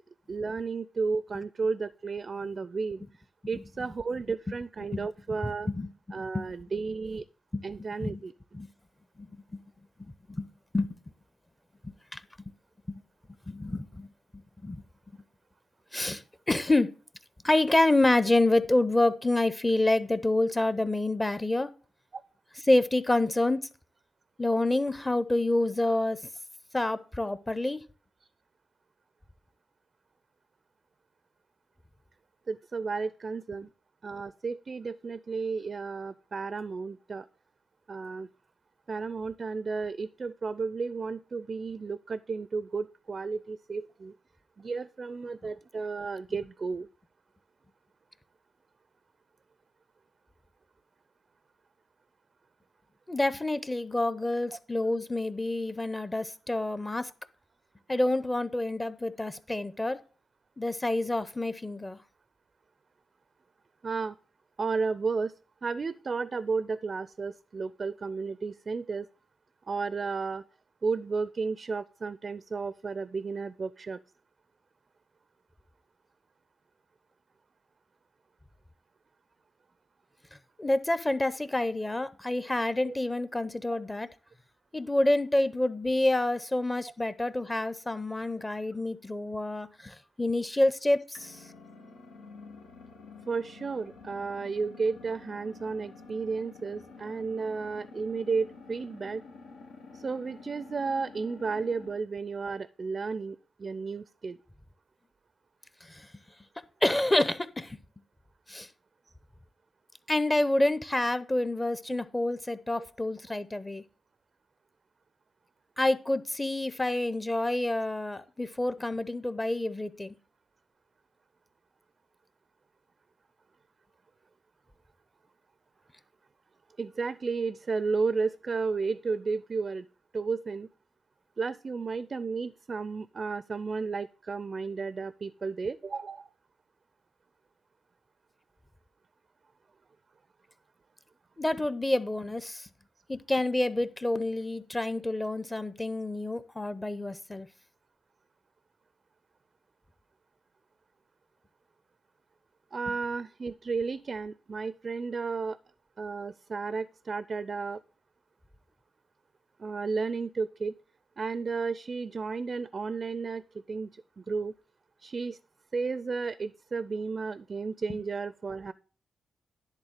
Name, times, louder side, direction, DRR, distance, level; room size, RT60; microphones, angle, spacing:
voice 1, 0.3-3.0 3.5-5.7 6.1-7.2 7.6-8.3 22.1-22.2 32.5-33.7 34.0-37.3 37.9-38.3 38.9-44.1 44.6-46.9 63.8-64.2 64.6-65.3 65.6-69.1 69.7-70.4 70.8-74.0 82.9-83.0 93.3-99.2 99.9-104.4 126.8-129.9 130.1-130.7 131.4-136.3 152.7-155.6 156.0-157.8 159.6-160.8 161.2-164.5 165.0-165.4 165.7-168.7, right 4 dB, 50° right, 16 dB, 0.4 m, -33 dB
voice 2, 5.7-6.5 7.5-7.6 8.0-8.2 8.5-8.7 9.2-9.6 10.0-10.5 10.7-11.0 11.8-12.2 12.9-13.0 13.5-14.1 14.3-14.8 15.9-16.9 17.4-21.7 22.7-23.6 24.4-26.2 26.7-27.8 53.1-57.1 57.9-60.0 60.6-62.0 80.6-84.1 84.7-91.4 105.9-106.1 106.8-107.8 108.5-108.7 110.1-113.8 115.8-120.2 141.4-142.7 143.1-147.5, left 2 dB, 20° left, 14 dB, 0.7 m, -28 dB
sound 1, 91.1-102.0, left 4 dB, 85° left, 1.3 m, -49 dB
10.5 x 3.6 x 6.6 m, 0.38 s
hypercardioid pair, 40°, 0 cm